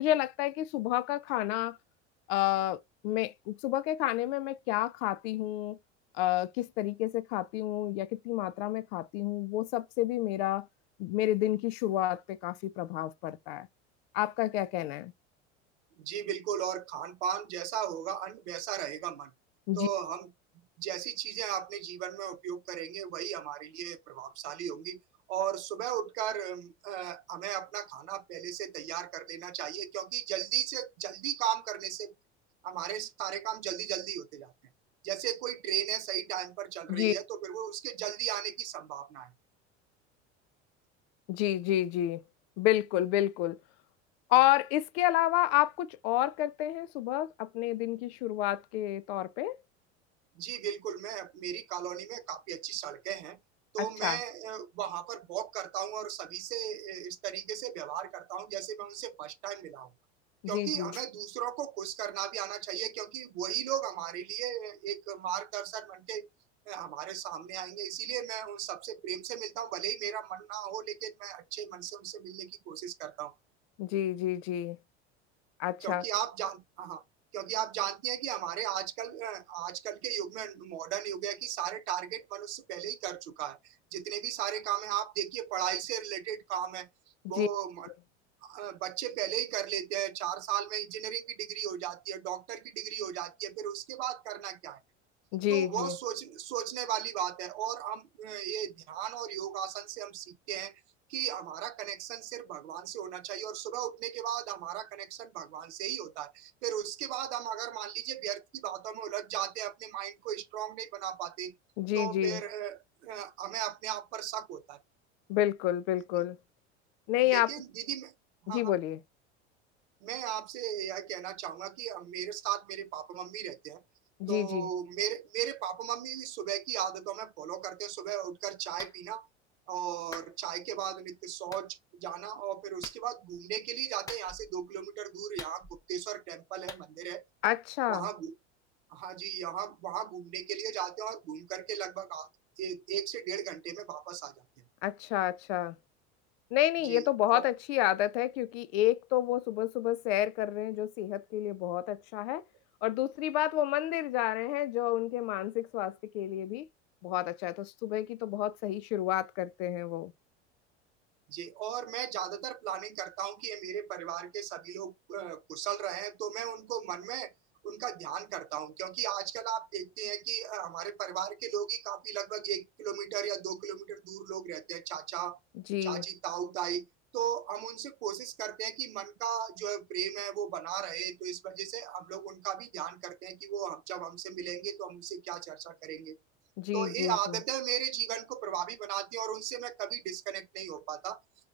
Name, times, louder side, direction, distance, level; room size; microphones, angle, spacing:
voice 1, 0.0-1.8 2.3-5.8 6.2-10.7 11.0-13.7 14.1-15.1 19.7-19.9 36.9-37.1 41.3-42.2 42.6-43.6 44.3-49.6 53.8-54.2 60.4-60.9 73.8-74.8 75.6-76.0 87.4-87.5 95.3-96.0 111.8-112.4 115.3-116.4 117.1-117.5 118.5-119.0 124.2-124.7 137.4-138.1 144.8-145.8 146.5-152.4 152.8-156.7 157.0-160.1 175.7-176.0 186.6-187.4, left 14 dB, 65° left, 0.4 m, -30 dB
voice 2, 16.0-19.3 19.8-20.3 20.8-25.0 25.3-32.1 32.6-34.5 35.0-39.3 50.4-53.4 53.7-59.9 60.5-66.3 66.7-73.3 75.8-77.0 77.3-83.6 83.9-86.9 87.3-87.9 88.4-94.8 95.5-100.7 101.1-111.5 111.9-114.8 117.3-118.1 118.4-118.7 120.0-123.8 124.3-129.3 129.7-137.2 137.9-138.3 138.9-142.3 142.6-144.3 146.9-147.0 147.3-147.4 161.3-167.3 167.6-175.4 175.8-176.9 177.1-186.1 186.7-191.2, right 10 dB, 75° right, 0.7 m, -36 dB
Clapping, 128.8-129.0 130.1-130.3 131.5-131.7 132.8-133.0 134.1-134.5 135.4-135.9 136.7-136.8, left 3 dB, 10° left, 0.5 m, -45 dB
3.8 x 2.4 x 2.4 m
hypercardioid pair, 85°, 34 cm